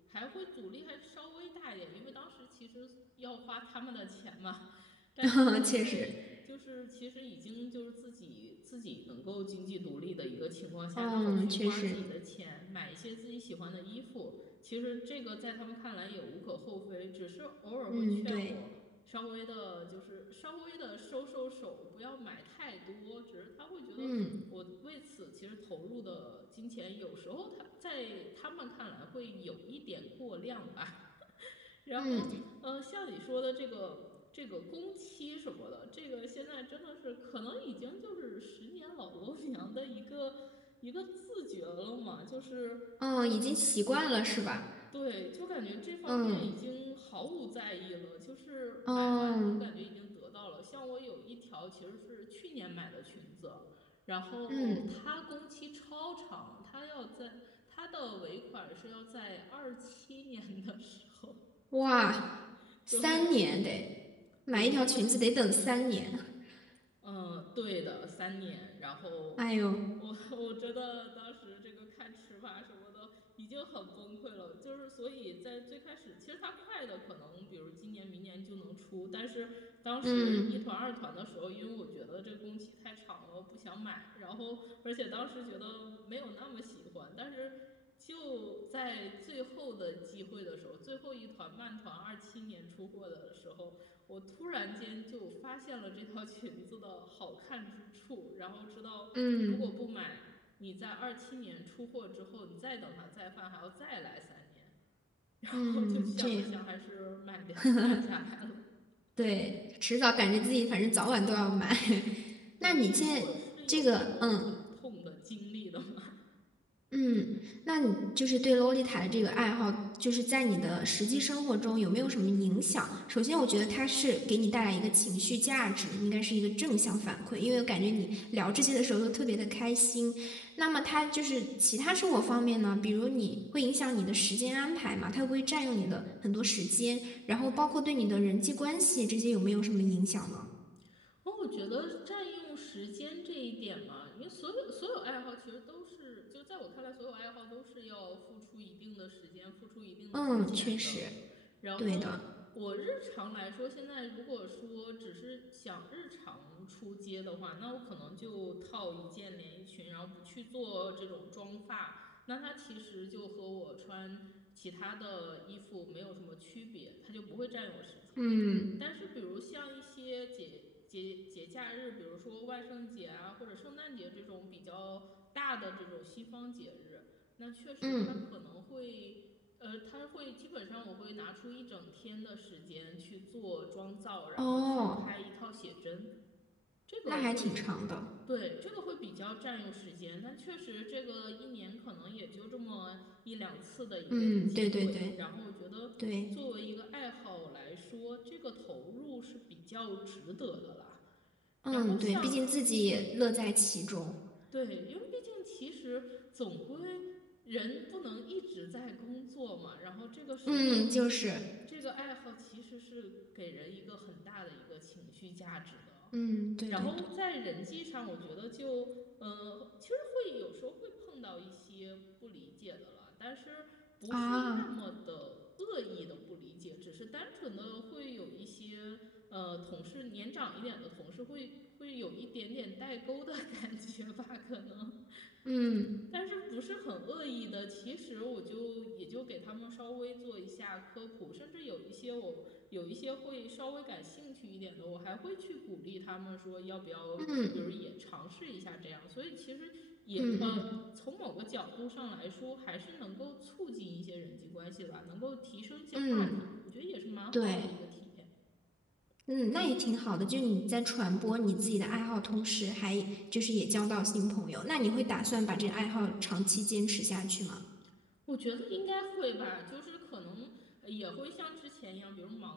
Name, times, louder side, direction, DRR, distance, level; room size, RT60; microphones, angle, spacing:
voice 1, 0.1-6.1 6.5-18.7 19.1-24.1 24.5-34.0 34.3-42.8 43.2-43.4 44.9-61.4 62.6-63.4 64.5-64.8 67.0-69.4 70.0-73.1 73.4-87.7 88.0-99.1 99.4-100.3 100.6-104.7 105.4-108.6 109.2-109.3 112.6-116.2 140.8-151.0 151.3-152.2 152.5-168.2 168.8-170.6 170.9-177.0 177.4-179.1 179.6-186.1 186.9-187.6 188.3-193.0 193.3-195.9 196.3-201.2 201.7-202.4 204.5-207.1 207.4-210.8 211.7-216.1 216.7-231.5 231.8-235.5 236.1-250.7 251.0-258.3 268.3-272.5, left 2 dB, 30° left, 2 dB, 3.0 m, -45 dB
voice 2, 5.2-6.1 11.0-12.0 17.9-18.5 24.0-24.3 32.0-32.3 43.0-44.6 46.1-46.5 48.9-49.6 54.5-54.8 61.7-62.2 63.0-63.8 64.5-66.6 69.4-69.8 80.0-80.5 99.1-99.6 105.5-106.5 107.6-108.0 109.2-109.6 109.8-113.2 113.7-114.4 116.9-140.5 150.1-151.1 151.8-152.2 168.2-168.7 177.8-178.1 184.4-185.0 187.1-188.1 194.1-195.1 196.0-196.3 201.6-204.1 210.5-211.4 216.1-216.9 224.1-224.6 235.4-235.9 247.2-247.5 250.2-250.6 255.9-256.3 257.3-257.7 259.3-267.6, equal, 5° right, 0 dB, 2.3 m, -32 dB
24.5 x 23.0 x 8.3 m, 1.2 s
head